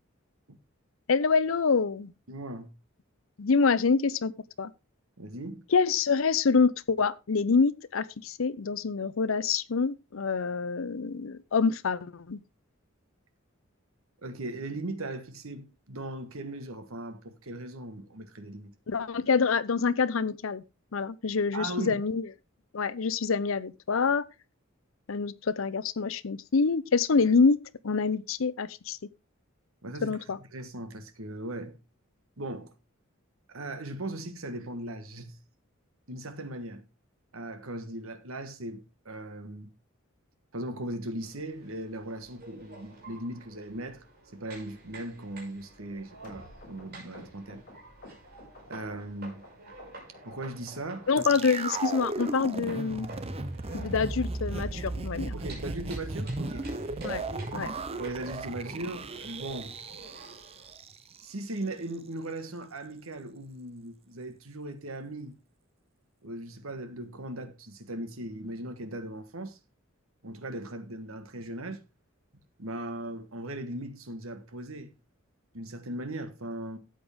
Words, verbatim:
Hello, hello. Dis-moi, Dis-moi, j'ai une question pour toi. vas-y. Quelles seraient, selon toi, les limites à fixer dans une relation euh, homme-femme? Ok, et les limites à fixer dans quelle mesure? Enfin, pour quelles raisons on mettrait des limites? Dans le cadre, dans un cadre amical. Voilà, je, je Ah suis oui. amie, ouais, je suis amie avec toi. Euh, nous- Toi, t'es un garçon, moi, je suis une fille. Quelles sont les limites en amitié à fixer, Bah, ça, c'est selon très toi? intéressant parce que, ouais. Bon, euh, je pense aussi que ça dépend de l'âge, d'une certaine manière. Euh, quand je dis la- l'âge, c'est, euh, par exemple, quand vous êtes au lycée, les, les relations, que, ou les limites que vous allez mettre, c'est pas les mêmes quand vous serez, je sais pas, dans dans la trentaine. Euh, Pourquoi je dis ça? Non, on parle de, excuse-moi, on parle de d'adultes matures, on va dire. Ok, d'adulte mature? Ok. Ouais, ouais. Pour les adultes matures, bon. Si c'est une, une- une relation amicale où vous, vous avez toujours été amis, euh, je ne sais pas de, de quand date cette amitié, imaginons qu'elle date de l'enfance, en tout cas d'être d'un très jeune âge, ben, en vrai, les limites sont déjà posées d'une certaine manière. Enfin,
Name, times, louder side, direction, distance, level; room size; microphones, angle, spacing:
voice 1, 1.1-2.1 3.4-4.3 4.6-4.7 5.7-12.4 18.9-20.6 20.9-22.3 22.7-24.2 25.1-29.0 30.0-30.4 51.1-53.1 53.7-55.4 57.0-57.2 57.5-57.7, left 5 dB, 70° left, 0.6 m, -26 dB
voice 2, 2.3-2.7 5.2-5.6 14.2-18.7 21.5-22.0 29.8-30.2 30.5-31.8 32.4-32.7 33.5-35.4 36.1-36.9 37.3-39.7 40.5-44.0 44.3-47.6 48.7-49.4 50.2-51.1 55.3-56.7 58.0-59.8 61.2-65.4 66.2-69.6 70.2-71.8 72.6-74.9 75.5-76.8, right 1 dB, 80° right, 1.5 m, -38 dB
sound 1, 41.2-60.7, right 2 dB, 50° right, 5.9 m, -50 dB
sound 2, 46.2-49.5 49.8-50.4 50.7-51.2 51.5-51.6 51.9-52.1 52.4-52.5 52.8-53.0 53.3-53.4 53.7-53.9 54.2-54.3 54.5-54.7 55.1-55.2 55.4-55.6 56.0-56.1, left 1 dB, 40° left, 6.5 m, -52 dB
sound 3, 51.2-61.3 61.6-61.7, right 2 dB, 30° right, 0.7 m, -36 dB
13.0 x 8.0 x 3.6 m
head